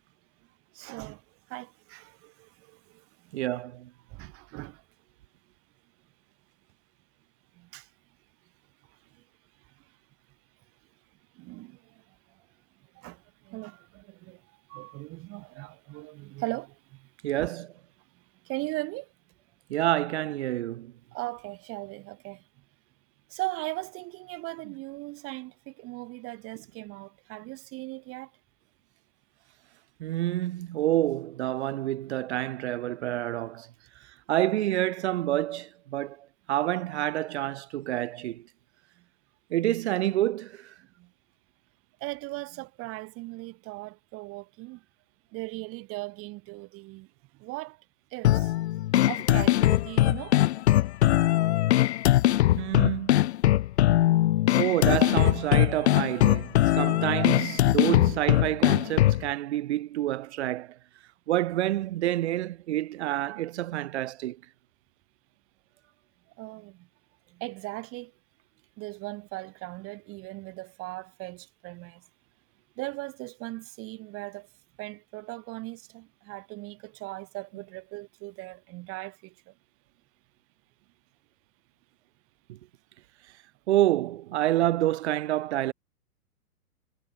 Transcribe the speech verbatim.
So, hi. Yeah, Hello. Hello. yes, Can you hear me? yeah, I can hear you. Okay, shall we? Okay. So, I was thinking about the new scientific movie that just came out. Have you seen it yet? Hmm. Oh, the one with the time travel paradox. I've heard some buzz, but haven't had a chance to catch it. It is any good? It was surprisingly thought provoking. They really dug into the what ifs of technology, you know? Hmm. Oh, that sounds right up my alley. Sometimes those sci-fi concepts can be a bit too abstract, but when they nail it, uh, it's a fantastic. Oh, exactly. This one felt grounded even with the far fetched premise. There was this one scene where the pen- protagonist had to make a choice that would ripple through their entire future. Oh, I love those kind of dialogue.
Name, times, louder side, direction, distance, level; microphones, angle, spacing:
voice 1, 0.7-1.2 1.5-3.4 4.1-4.8 7.5-7.9 9.8-9.9 11.3-12.2 12.9-14.4 14.7-17.1 17.4-17.5 18.1-19.1 21.1-22.6 23.3-28.3 39.0-39.1 41.0-41.1 42.0-44.8 45.3-47.1 47.3-47.8 48.1-48.5 49.0-50.4 66.4-66.9 67.3-68.1 68.8-72.0 72.8-74.5 74.8-79.5, right 23 dB, 30° right, 7.8 m, -39 dB
voice 2, 3.3-3.9 17.2-17.7 19.7-20.9 30.0-33.7 34.3-36.2 36.5-38.4 39.5-40.7 52.5-53.3 54.6-60.7 61.3-64.4 82.5-82.6 83.7-85.7, right 14 dB, 45° right, 6.6 m, -28 dB
sound 1, 48.2-59.3, left 14 dB, 45° left, 3.8 m, -21 dB
figure-of-eight pair, 115°, 44 cm